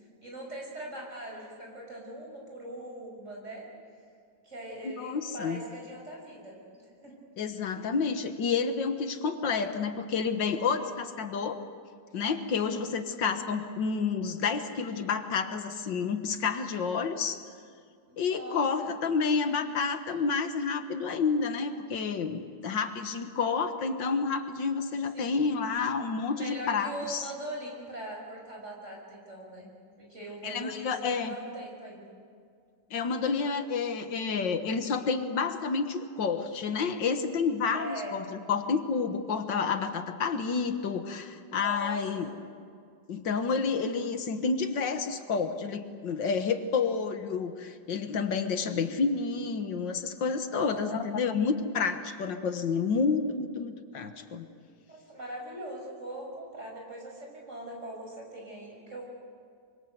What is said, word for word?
E não ter esse trabalho de ficar cortando uma por uma, né? Que aí ele Nossa. parece que adianta a vida. Exatamente. E ele vem um kit completo, né? Porque ele vem o descascador, né? Porque hoje você descasca um- uns dez quilos de batatas assim, um piscar de olhos, e corta Nossa, também a batata mais rápido ainda, né? Porque rapidinho corta, então rapidinho você já tem sim. lá um monte de Melhor que o pratos. mandolim pra cortar batata, então, né? Porque o Ele é melhor, mandolinzinho é, leva um tempo aí. é uma dolinha, é, é, ele só tem basicamente um corte, né? Esse tem vários É. cortes, ele corta em cubo, corta a batata palito, ai, Nossa, então ele, ele assim, tem diversos cortes, ele é, repolho, ele também deixa bem fininho, essas coisas todas, entendeu? Muito prático na cozinha, muito, muito, muito prático. nossa, maravilhoso. Vou comprar. Depois você me manda qual você tem aí, que eu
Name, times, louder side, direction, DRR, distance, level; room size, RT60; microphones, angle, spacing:
voice 1, 0.2-3.7 4.4-7.1 13.1-13.4 18.1-18.9 25.1-25.4 26.3-29.7 30.0-32.1 37.7-38.1 41.6-42.3 50.5-51.0 54.9-59.0, right 1 dB, 40° right, -1 dB, 6.5 m, -41 dB
voice 2, 4.8-5.6 7.4-11.6 12.1-17.4 18.2-27.3 30.4-31.4 32.9-42.3 43.1-54.5, left 5 dB, 80° left, 7 dB, 2.1 m, -29 dB
26.0 x 24.5 x 8.0 m, 2.2 s
omnidirectional pair, 1.9 m